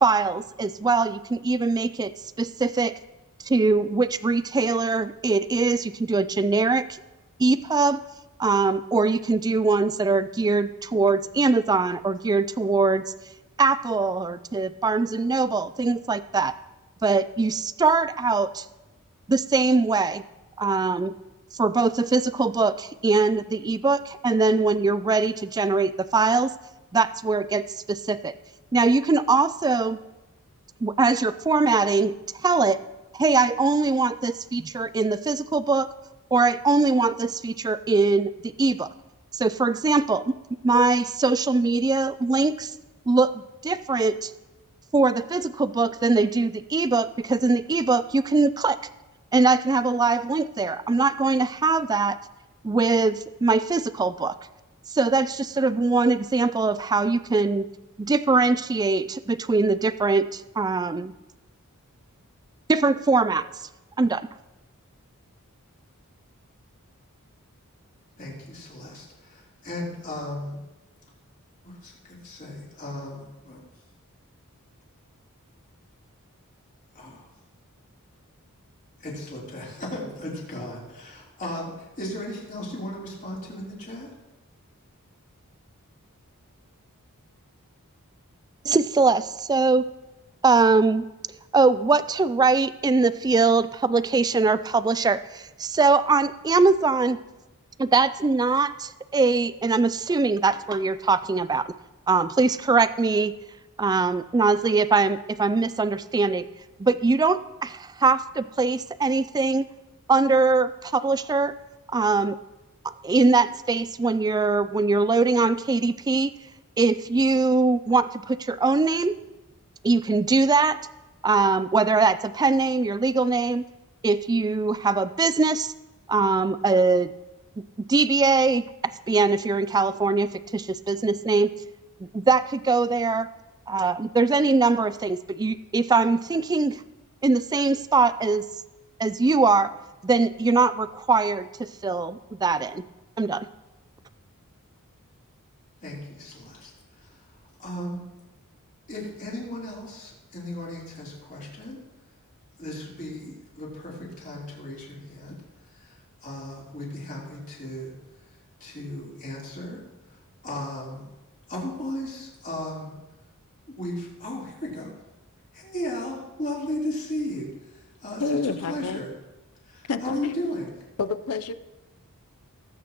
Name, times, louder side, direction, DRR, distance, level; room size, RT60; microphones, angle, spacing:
voice 1, 0.0-2.1 2.4-2.9 3.4-6.9 7.4-8.0 8.4-13.1 13.6-16.5 17.0-18.7 19.3-20.2 20.6-21.1 21.6-26.5 26.9-28.3 28.7-30.0 30.8-32.8 33.1-35.9 36.3-38.9 39.3-40.2 40.6-42.7 43.1-44.3 44.9-48.8 49.3-52.2 52.6-54.4 54.9-57.7 58.0-61.1 62.7-63.4 64.0-64.3 88.7-89.9 90.4-91.0 91.5-97.2 97.8-101.7 102.1-103.3 103.8-106.4 106.8-109.6 110.1-111.5 111.9-112.4 113.0-116.3 116.8-119.2 119.8-120.8 121.2-123.6 124.0-125.7 126.1-127.1 127.6-127.7 127.9-128.6 129.1-131.5 132.1-133.3 133.7-136.8 137.2-138.5 139.0-139.7 140.0-142.8 143.2-143.5, right 3 dB, 20° right, 15 dB, 0.3 m, -22 dB
voice 2, 68.2-70.6 71.6-73.6 76.9-77.3 79.0-84.1 145.8-146.7 147.0-147.2 147.6-148.0 148.9-151.8 152.6-155.3 155.7-157.9 158.6-159.8 160.1-160.2 160.4-161.1 161.5-162.9 163.7-164.9 165.5-168.2 168.7-169.1 169.7-170.7, left 1 dB, 35° left, -5 dB, 3.6 m, -35 dB
voice 3, 168.2-169.0 169.9-170.4 171.0-171.5, left 4 dB, 85° left, 13 dB, 0.6 m, -28 dB
18.5 x 8.3 x 3.0 m, 1.0 s
head